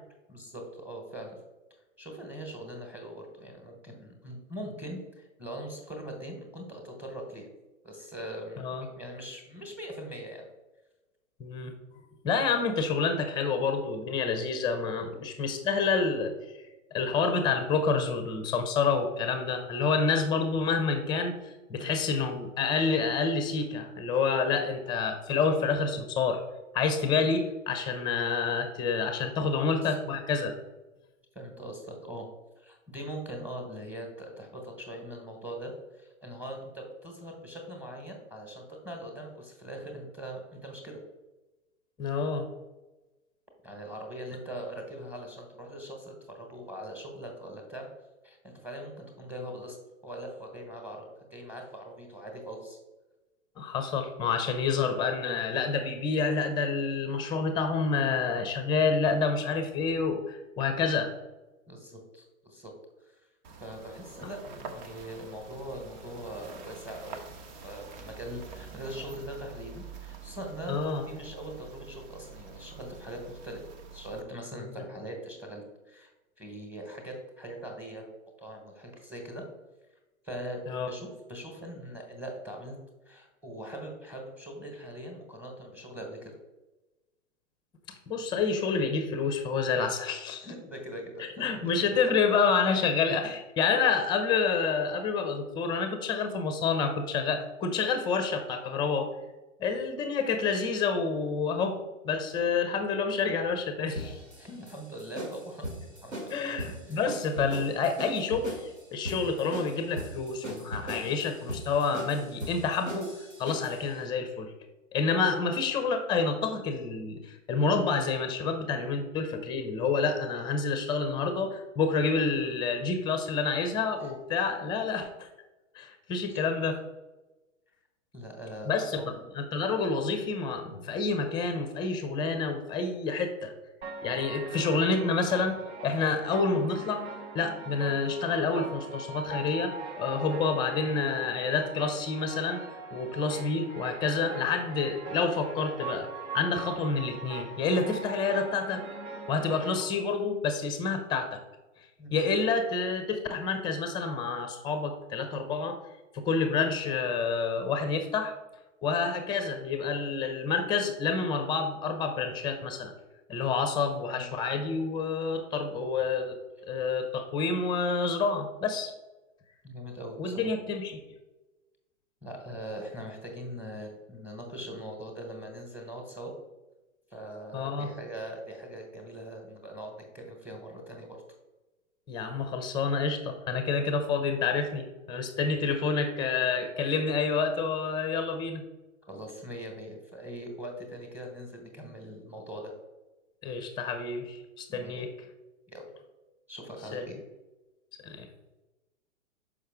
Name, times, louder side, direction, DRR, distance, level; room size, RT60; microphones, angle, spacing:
voice 1, 0.3-1.4 2.0-7.5 7.8-10.4 21.8-21.9 29.5-30.0 31.3-32.2 32.6-41.0 43.6-47.9 48.2-49.8 50.0-51.0 51.3-52.8 61.7-62.7 63.0-63.2 63.6-67.3 67.6-73.6 73.9-76.1 76.4-78.0 78.4-79.4 80.2-82.8 83.1-86.3 90.4-91.9 104.4-107.4 124.0-124.1 126.3-126.4 128.1-129.1 152.0-152.1 164.1-164.3 169.6-170.5 172.2-176.3 177.1-181.2 189.0-192.7 194.7-195.1 195.7-195.9 196.5-197.2, right 1 dB, 5° right, 2 dB, 1.2 m, -41 dB
voice 2, 8.6-8.9 11.4-11.7 12.2-16.3 16.9-26.4 26.7-30.5 42.0-42.5 53.6-61.1 64.2-64.3 70.7-71.0 74.5-74.7 80.7-80.9 88.1-90.5 91.4-99.1 99.6-104.2 106.3-113.1 113.4-114.5 114.9-125.3 125.7-126.8 128.7-129.0 129.3-133.5 134.0-137.0 137.3-142.6 142.9-146.1 146.3-148.8 149.3-151.4 152.1-155.8 156.1-158.3 158.8-162.9 163.3-166.3 166.7-168.9 170.2-171.0 177.5-177.9 182.1-188.6 193.4-195.1 196.9-197.1 198.0-198.3, left 5 dB, 10° left, 7 dB, 0.5 m, -28 dB
sound 1, 63.4-74.2, right 5 dB, 35° right, 0.8 m, -46 dB
sound 2, 104.0-113.8, equal, 80° right, 2.0 m, -39 dB
sound 3, 133.8-149.8, right 3 dB, 60° right, 1.0 m, -41 dB
6.5 x 5.0 x 3.5 m, 1.1 s
figure-of-eight pair, 110°, 38 cm